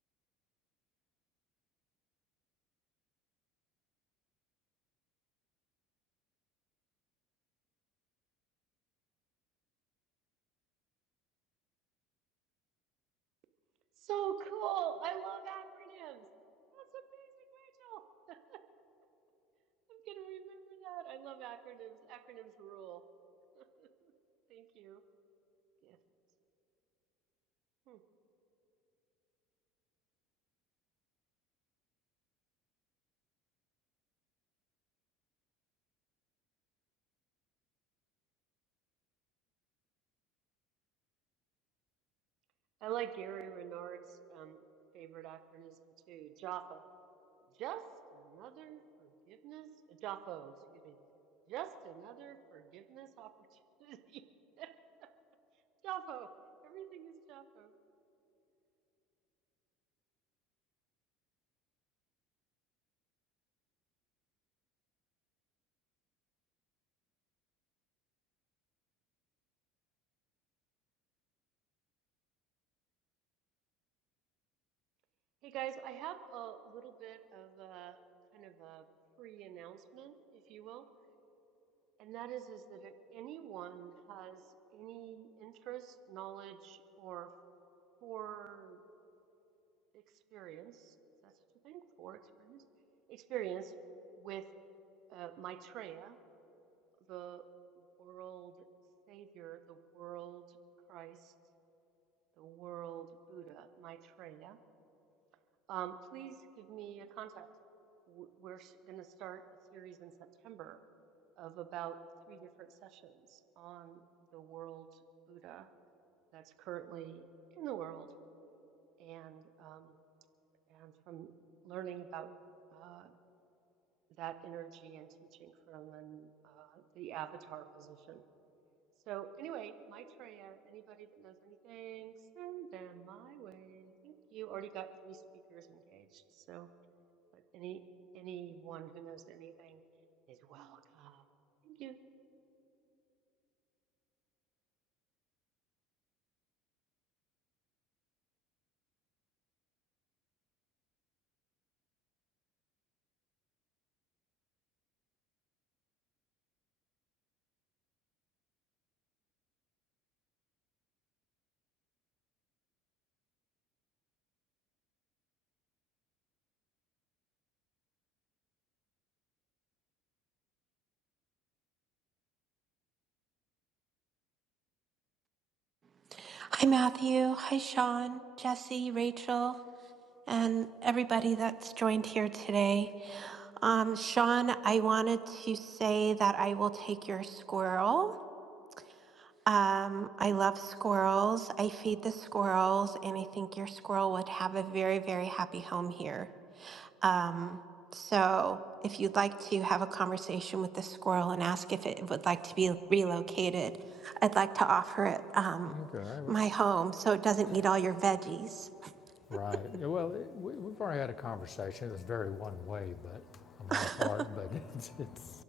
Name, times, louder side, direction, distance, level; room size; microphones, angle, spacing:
voice 1, 14.0-16.3 16.7-18.6 19.9-23.0 23.6-24.1 24.5-25.0 25.8-26.0 27.9-28.0 42.8-44.6 44.9-46.8 47.5-47.8 48.1-51.0 51.5-54.2 54.6-54.7 55.0-55.1 55.8-56.3 56.6-57.7 75.4-78.0 78.3-78.9 79.2-80.9 82.0-84.4 84.7-87.3 88.0-88.8 89.9-90.0 90.3-90.9 91.2-91.3 91.6-92.6 93.1-93.7 94.2-94.5 95.1-96.2 97.1-97.5 97.8-98.6 99.1-100.6 100.9-101.3 102.4-104.6 105.7-107.5 108.1-109.4 109.7-110.1 110.4-110.8 111.4-112.0 112.3-114.0 114.3-115.0 115.3-115.7 116.3-117.3 117.5-118.1 119.0-120.0 120.7-121.3 121.6-122.3 122.7-123.1 124.2-128.2 129.1-135.2 135.5-136.7 137.3-137.8 138.1-139.8 140.3-141.2 141.6-142.0, right 11 dB, 55° right, 1.0 m, -46 dB
voice 2, 176.1-179.6 180.3-188.2 189.5-196.3 196.6-197.6 197.9-203.7 204.0-205.7 206.3-208.9 209.3-209.6 213.7-214.1, right 6 dB, 35° right, 0.6 m, -31 dB
voice 3, 205.7-206.3 207.5-207.6 209.3-215.4, left 6 dB, 35° left, 0.6 m, -39 dB
30.0 x 11.0 x 3.9 m
figure-of-eight pair, 65°, 0 cm